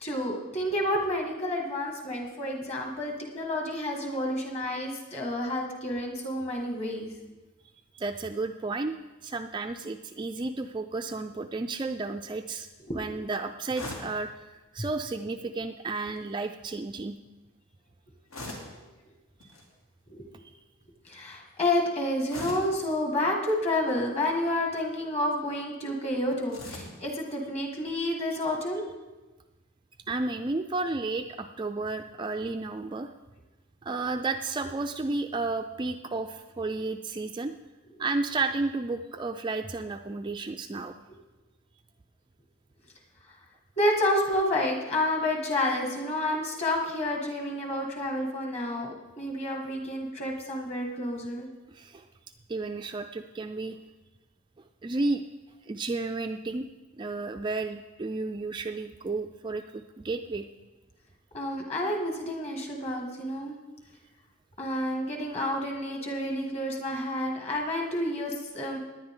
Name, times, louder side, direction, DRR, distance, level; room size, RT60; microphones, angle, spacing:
voice 1, 0.0-7.1 12.8-13.0 20.1-20.3 21.1-28.8 43.8-51.5 61.3-63.6 64.6-68.8, left 1 dB, 30° left, 1 dB, 2.0 m, -29 dB
voice 2, 7.9-9.0 9.2-12.7 12.9-17.2 20.3-20.6 30.1-33.1 33.8-37.6 38.0-40.9 51.7-52.1 52.5-53.8 54.8-55.2 55.6-56.7 57.0-60.5, right 3 dB, 20° right, 5 dB, 0.3 m, -32 dB
sound 1, 13.7-14.2 15.9-16.2 18.3-18.8 19.4-19.7 22.3-22.8 24.1-24.5 26.5-27.0, left 1 dB, 75° left, 2.6 m, -40 dB
18.5 x 10.0 x 3.8 m, 1.2 s
head